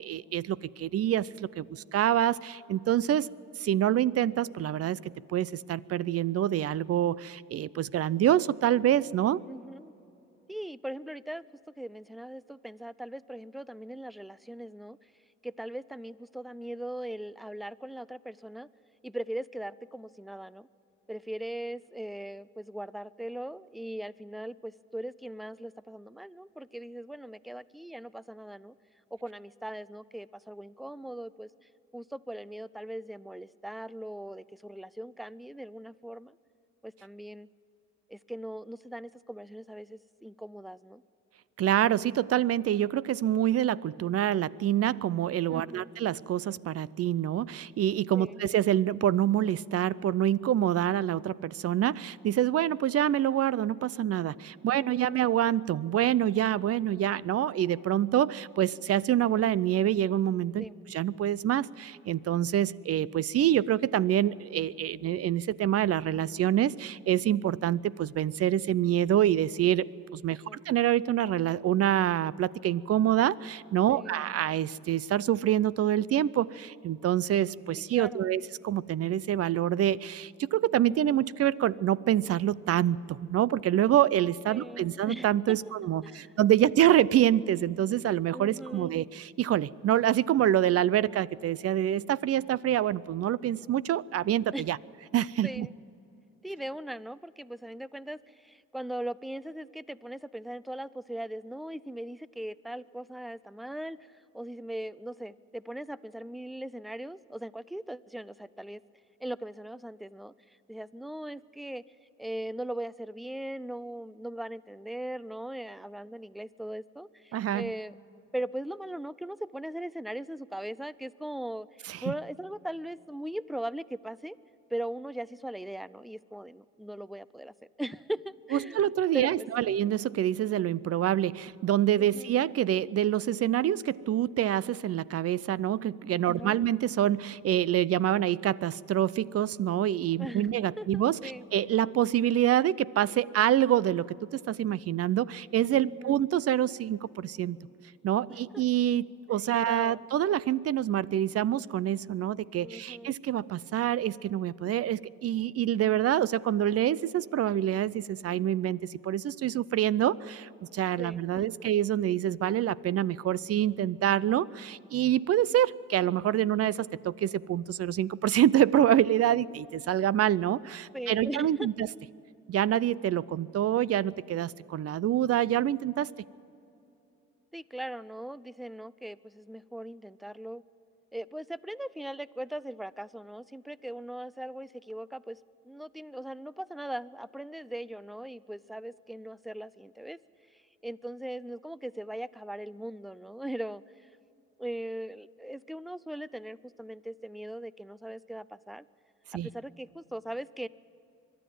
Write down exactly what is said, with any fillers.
eh, es lo que querías, es lo que buscabas. Entonces, si no lo intentas, pues, la verdad es que te puedes estar perdiendo de algo, eh, pues, grandioso, tal vez, ¿no? Ujú. Sí, por ejemplo, ahorita justo que mencionabas esto, pensaba tal vez, por ejemplo, también en las relaciones, ¿no? Que tal vez también justo da miedo el hablar con la otra persona y prefieres quedarte como si nada, ¿no? Prefieres, eh, pues, guardártelo y al final, pues, tú eres quien más lo está pasando mal, ¿no? Porque dices: "Bueno, me quedo aquí y ya no pasa nada", ¿no? O con amistades, ¿no? Que pasó algo incómodo y, pues, justo por el miedo tal vez de molestarlo o de que su relación cambie de alguna forma, pues, también es que no no se dan esas conversaciones a veces incómodas, ¿no? Claro, sí, totalmente. Y yo creo que es muy de la cultura latina como el Ujú. guardarte las cosas para ti, ¿no? Y y como tú Sí. decías, el no por no molestar, por no incomodar a la otra persona, dices: "Bueno, pues ya me lo guardo, no pasa nada. Bueno, ya me aguanto. Bueno, ya, bueno, ya", ¿no? Y de pronto, pues, se hace una bola de nieve y llega un momento en que, Sí. pues, ya no puedes más. Entonces, eh, pues sí, yo creo que también, eh, en en ese tema de las relaciones es importante, pues, vencer ese miedo y decir: "Pues mejor Ujú. tener ahorita una rela una plática incómoda, ¿no? Sí. A a, este, estar sufriendo todo el tiempo". Entonces, pues Sí, sí, otra claro. vez es como tener ese valor de yo creo que también tiene mucho que ver con no pensarlo tanto, ¿no? Porque luego el estarlo Sí. pensando tanto es como donde ya te arrepientes. Entonces, a lo mejor es como Ujú. de, híjole, no, así como lo de la alberca que te decía de: "Está fría, está fría". Bueno, pues no lo pienses mucho, aviéntate ya. Sí. Sí, de una, ¿no? Porque, pues, a fin de cuentas, cuando lo piensas es que te pones a pensar en todas las posibilidades, no, y si me dice que tal cosa está mal, o si se me no sé, te pones a pensar mil escenarios, o sea, en cualquier situación, o sea, tal vez en lo que mencionabas antes, ¿no? Decías: "No, es que, eh, no lo voy a hacer bien, no no me van a entender", ¿no? Eh, hablando en inglés, todo esto. Ajá. Eh, pero, pues, es lo malo, ¿no? Que uno se pone a hacer escenarios en su cabeza, que es como, bueno, Sí. es algo tal vez muy improbable que pase, pero uno ya se hizo a la idea, ¿no? Y es como de: "No, no lo voy a poder hacer". Justo el otro día Pero, pues estaba sí. leyendo eso que dices de lo improbable, donde Ujú. decía que de de los escenarios que tú te haces en la cabeza, ¿no? Que que Ajá. normalmente son, eh, le llamaban ahí catastróficos, ¿no? Y muy negativos, Sí. eh, la posibilidad de que pase algo de lo que tú te estás imaginando es del Ujú. punto cero cinco por ciento, ¿no? Y y, o sea, Claro. toda la gente nos martirizamos con eso, ¿no? De que Ujú. es que va a pasar, es que no voy a poder, es que y y de verdad, o sea, cuando lees esas probabilidades dices: "Ay, no inventes, y por eso estoy sufriendo". O sea, la Sí. verdad es que ahí es donde dices: "Vale la pena mejor sí intentarlo", y puede ser que a lo mejor en una de esas te toque ese punto cero cinco por ciento de probabilidad y y te salga mal, ¿no? Pero Sí. ya lo intentaste, ya nadie te lo contó, ya no te quedaste con la duda, ya lo intentaste. Sí, claro, ¿no? Dicen, ¿no? Que, pues, es mejor intentarlo. Eh, pues, se aprende al final de cuentas del fracaso, ¿no? Siempre que uno hace algo y se equivoca, pues, no tiene o sea, no pasa nada, aprendes de ello, ¿no? Y, pues, sabes qué no hacer la siguiente vez. Entonces, no es como que se vaya a acabar el mundo, ¿no? Pero, eh, es que uno suele tener justamente este miedo de que no sabes qué va a pasar, a pesar Sí. de que justo sabes que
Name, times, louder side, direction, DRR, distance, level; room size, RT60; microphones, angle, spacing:
voice 1, 0.0-3.3 3.6-5.0 5.3-9.4 41.6-60.6 60.9-69.9 70.1-70.4 70.7-94.8 95.1-95.7 117.3-117.7 121.9-122.0 128.5-141.2 141.5-147.6 148.0-171.9 172.5-176.1 199.3-199.5, right 11 dB, 55° right, 21 dB, 0.5 m, -26 dB
voice 2, 9.4-9.9 10.5-11.4 11.8-15.0 15.4-18.7 19.0-20.7 21.1-28.7 29.1-31.5 31.9-36.4 36.8-37.5 38.1-41.0 45.5-45.9 48.1-48.4 54.7-55.2 60.6-60.8 70.3-70.6 73.9-74.2 77.9-78.3 84.5-85.6 86.0-86.3 88.3-89.0 94.5-94.6 95.4-95.7 96.4-108.8 109.2-111.8 112.2-117.9 118.3-124.4 124.7-129.7 132.0-132.3 136.3-136.6 140.2-140.5 140.8-141.5 145.8-146.2 148.3-148.4 149.6-150.0 152.6-153.1 161.0-161.7 170.9-171.9 177.5-180.6 181.1-185.4 185.6-190.2 190.5-193.8 194.6-198.9 199.3-200.7, right 1 dB, ahead, 19 dB, 0.4 m, -39 dB
23.0 x 12.5 x 9.3 m, 2.8 s
cardioid pair, 90°, 30 cm